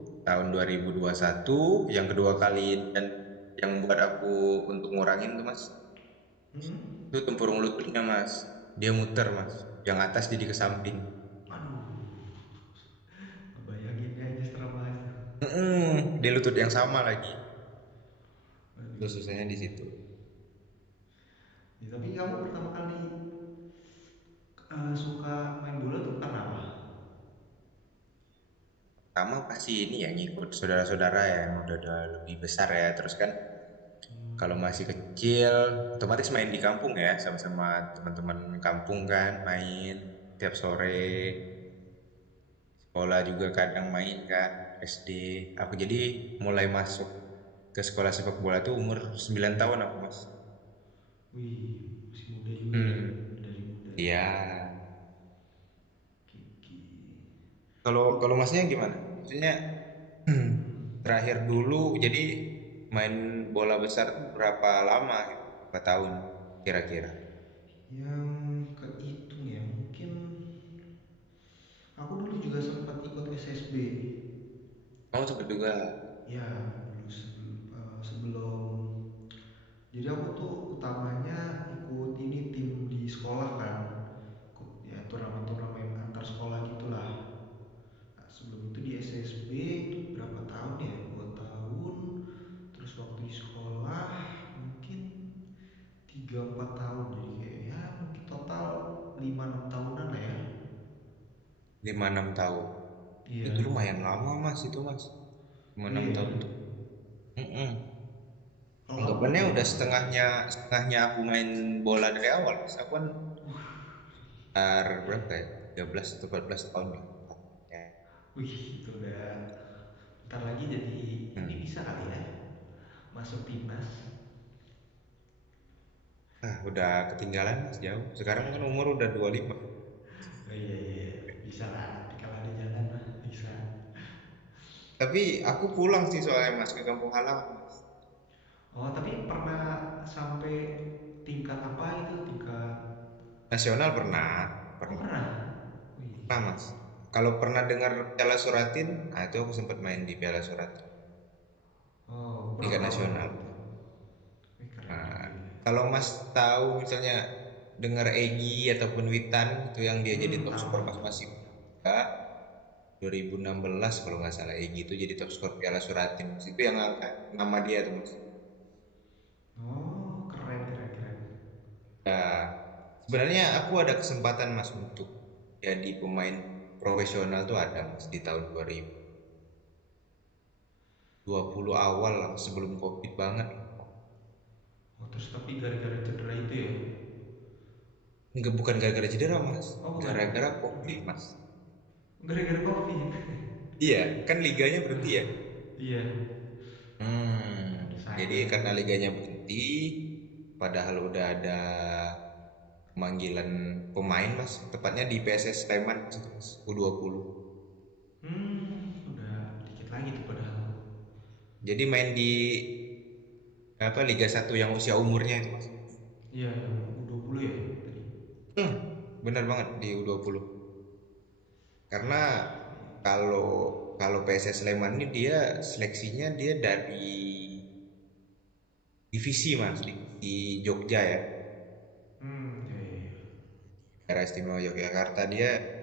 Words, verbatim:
tahun dua ribu dua puluh satu, yang kedua kali dan yang buat aku untuk ngurangin tuh mas, hmm? itu tempurung lututnya mas, dia muter mas, yang atas jadi ke samping. Aduh, bayangin aja setelah mm di lutut yang sama lagi. Itu susahnya di situ. Ya, tapi kamu pertama kali uh, suka main bola tuh karena apa? Pertama pasti ini ya ngikut saudara-saudara ya yang udah, udah lebih besar ya, terus kan hmm. kalau masih kecil otomatis main di kampung ya, sama-sama teman-teman kampung kan, main tiap sore, sekolah juga kadang main kan, S D. Aku jadi mulai masuk ke sekolah sepak bola tuh umur sembilan tahun aku mas. Wih, masih muda juga hmm. dari muda. Iya. Kalau kalau masnya gimana? Maksudnya terakhir dulu jadi main bola besar berapa lama? Berapa tahun kira-kira? Yang kehitung ya mungkin aku dulu juga sempat ikut S S B. Kamu sempat juga? Ya dulu sebelum, uh, sebelum jadi aku tuh utamanya ikut ini tim di sekolah kan, ikut ya turnamen-turnamen antar sekolah gitulah. Sebelum itu di S S B itu berapa tahun ya? dua tahun. Terus waktu di sekolah mungkin tiga empat tahun. Jadi kayak ya mungkin total lima enam tahunan lah ya. lima enam tahun. Iya. Itu lumayan lama mas itu mas. lima enam iya. tahun tuh. Mm-mm. Anggapannya udah setengahnya setengahnya aku main bola dari awal. Mas aku kan uh, berapa ya? tiga belas atau empat belas tahun ya. Wih, itu udah bentar lagi jadi hmm. ini bisa kali ya masuk timnas. Ah, udah ketinggalan mas jauh. Sekarang kan umur udah dua puluh lima. Oh iya iya, bisa lah. Kalau ada jalan lah bisa. Tapi aku pulang sih soalnya mas ke kampung halaman mas. Oh tapi pernah sampai tingkat apa itu tingkat nasional pernah? Pernah. Oh, pernah. Wih. Pernah mas. Kalau pernah dengar Piala Suratin, nah itu aku sempat main di Piala Suratin. Oh, tingkat nasional. Nah, kalau Mas tahu misalnya dengar Egy ataupun Witan itu yang dia hmm, jadi top skor pas masih muda, dua ribu enam belas kalau nggak salah Egy itu jadi top skor Piala Suratin. Itu yang angkat nama dia tuh Mas. Oh, keren keren keren. Nah, sebenarnya aku ada kesempatan Mas untuk jadi pemain profesional tuh ada mas di tahun dua ribu dua puluh awal lah, sebelum covid banget. Oh, terus tapi gara-gara cedera itu ya? Enggak, bukan gara-gara cedera mas. Oh, gara-gara covid mas. Gara-gara covid? Iya, kan liganya berhenti ya? Iya. Hmm, jadi karena liganya berhenti, padahal udah ada pemanggilan pemain mas, tepatnya di P S S Sleman U dua puluh. Hmm, udah dikit lagi tuh padahal. Jadi main di apa Liga satu yang usia umurnya itu mas? Iya, U dua puluh ya tadi. Hmm, benar banget di U dua puluh. Karena kalau kalau P S S Sleman ini dia seleksinya dia dari divisi mas di, di Jogja ya. Hmm. Daerah Istimewa Yogyakarta dia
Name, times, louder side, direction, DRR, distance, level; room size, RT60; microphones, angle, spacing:
voice 1, 0.3-3.2 3.6-5.7 7.1-8.4 8.8-11.1 15.4-17.3 19.0-20.0 29.2-33.4 34.4-40.1 40.4-41.4 42.9-47.1 47.7-50.2 52.7-53.1 54.0-54.8 57.8-59.0 59.2-59.6 60.3-60.7 61.0-62.4 62.9-66.3 66.7-67.1 75.1-76.0 101.8-102.7 103.4-105.1 105.8-106.4 107.4-107.9 109.0-113.2 114.5-115.5 115.8-117.4 117.7-117.9 121.4-121.7 126.4-129.5 135.0-137.6 143.5-144.5 144.8-145.0 146.3-146.7 147.1-150.7 152.6-153.3 154.9-155.4 155.7-157.3 157.8-161.3 161.8-162.2 163.0-168.0 172.1-172.5 173.1-175.1 175.6-176.5 176.8-178.9 181.3-183.5 188.3-191.3 193.8-195.3 197.0-200.1 200.6-202.2 203.0-207.2 211.6-212.7 213.8-215.6 218.6-218.9 219.2-220.5 221.9-222.5 223.0-227.6 229.1-231.3 234.1-235.6, right 4 dB, 50° right, 12 dB, 0.4 m, -29 dB
voice 2, 6.5-6.9 11.5-12.4 12.7-15.2 18.8-19.6 21.3-21.5 21.8-23.1 23.8-24.1 24.7-26.8 34.1-34.8 40.9-41.3 51.3-53.0 53.3-54.0 56.3-57.2 58.1-58.2 60.4-60.8 67.9-70.6 71.5-74.0 76.3-78.9 79.9-83.9 84.6-87.2 88.3-92.5 92.7-95.3 96.1-98.8 99.1-100.5 103.2-104.1 105.9-106.4 108.9-110.1 113.4-114.4 115.0-115.2 115.8-115.9 118.1-122.3 122.8-124.1 126.3-126.4 128.2-128.8 130.1-133.6 133.9-134.2 134.5-134.9 138.4-140.7 141.3-142.8 144.9-145.4 145.9-146.5 152.1-153.6 154.6-155.6 160.1-161.1 169.5-171.2 185.0-186.8 189.8-190.4 190.7-191.0 192.2-193.4 193.8-194.1 194.4-195.3 195.8-196.1 196.6-196.9 197.7-198.9 208.2-210.7 216.3-218.0 221.9-223.3 232.2-233.2, equal, 85° left, -1 dB, 2.4 m, -37 dB
13.0 x 9.5 x 4.3 m, 2.2 s
head